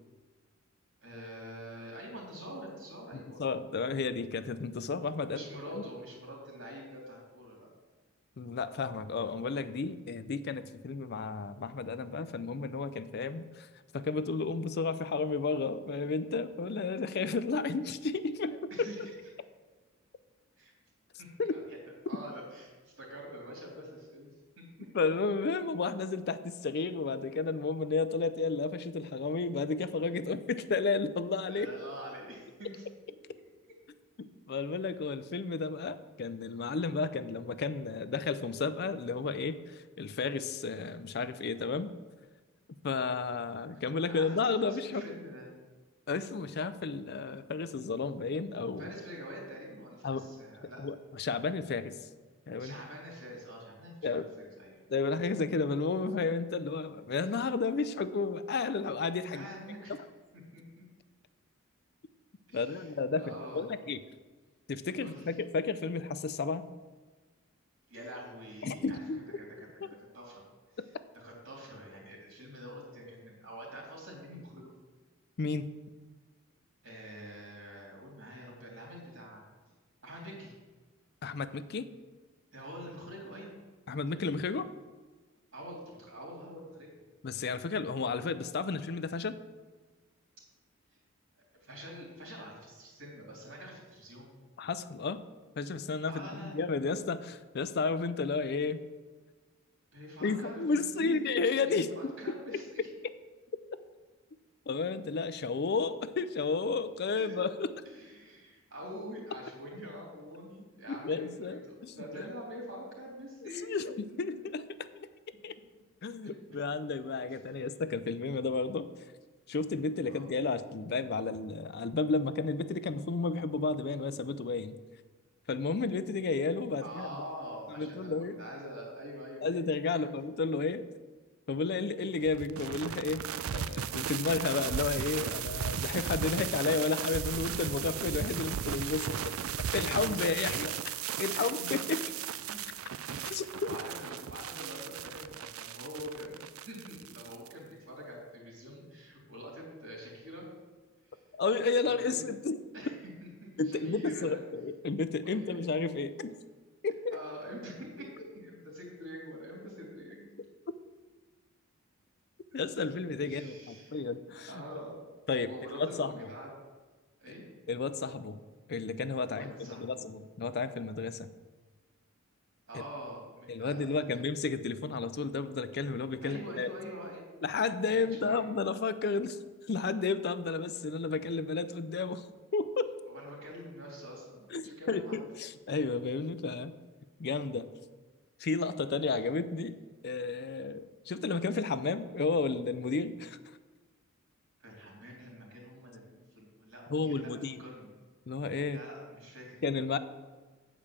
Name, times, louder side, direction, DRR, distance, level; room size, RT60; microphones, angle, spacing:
voice 1, 1.0-3.4 5.2-7.7 18.7-19.1 20.6-20.7 21.2-21.8 22.1-24.3 24.6-24.9 31.5-32.8 44.1-45.5 48.8-50.9 52.6-54.8 59.3-60.0 60.5-60.8 62.5-62.9 63.2-63.7 65.0-65.4 67.9-69.0 69.3-70.4 71.1-74.6 76.8-79.4 80.0-80.5 82.5-83.5 85.5-86.9 91.6-94.3 96.1-96.6 99.9-101.3 101.6-102.9 107.1-107.4 107.8-113.8 114.1-114.4 117.5-117.7 120.1-120.3 126.8-129.6 129.9-130.1 139.0-139.2 139.9-140.6 141.4-141.7 142.5-142.6 143.1-150.5 151.0-151.2 151.8-152.2 152.7-154.4 155.2-155.5 157.1-160.3 162.5-162.6 163.3-164.0 164.5-165.0 165.4-166.5 167.2-167.4 169.2-170.1 172.7-174.2 176.2-177.2 177.8-178.4 183.0-185.2 194.6-197.3 197.6-197.9 198.7-199.6, equal, 70° right, -2 dB, 3.1 m, -45 dB
voice 2, 3.1-5.5 5.7-5.8 8.4-13.7 13.9-18.9 21.4-21.5 24.9-31.7 34.2-41.9 42.8-45.1 46.1-48.9 50.0-50.3 50.8-52.0 52.5-52.7 54.0-54.3 54.9-59.5 62.5-64.0 64.7-66.7 68.6-69.4 69.8-69.9 70.8-70.9 75.4-75.7 81.2-81.9 83.9-84.7 87.2-89.4 94.6-95.2 95.6-98.8 100.2-102.1 102.5-102.9 104.7-107.8 110.9-111.9 113.6-115.1 115.4-115.6 116.0-118.9 119.5-124.8 125.5-127.1 127.8-128.4 129.4-130.9 131.5-133.2 133.5-139.1 139.7-140.7 141.2-142.0 143.2-143.8 151.4-152.6 153.6-156.4 156.8-157.2 162.5-164.8 165.3-166.1 167.7-168.4 168.7-171.3 172.7-172.8 173.5-176.7 177.4-179.4 179.7-182.2 182.5-182.9 184.5-186.7 187.2-187.7 188.4-189.8 190.0-193.4 196.9-197.6 198.3-198.8 199.6-200.0, left 4 dB, 50° left, 13 dB, 0.4 m, -32 dB
sound 1, 132.2-147.5, right 8 dB, 90° right, 0.4 m, -36 dB
8.6 x 5.0 x 7.3 m, 1.3 s
head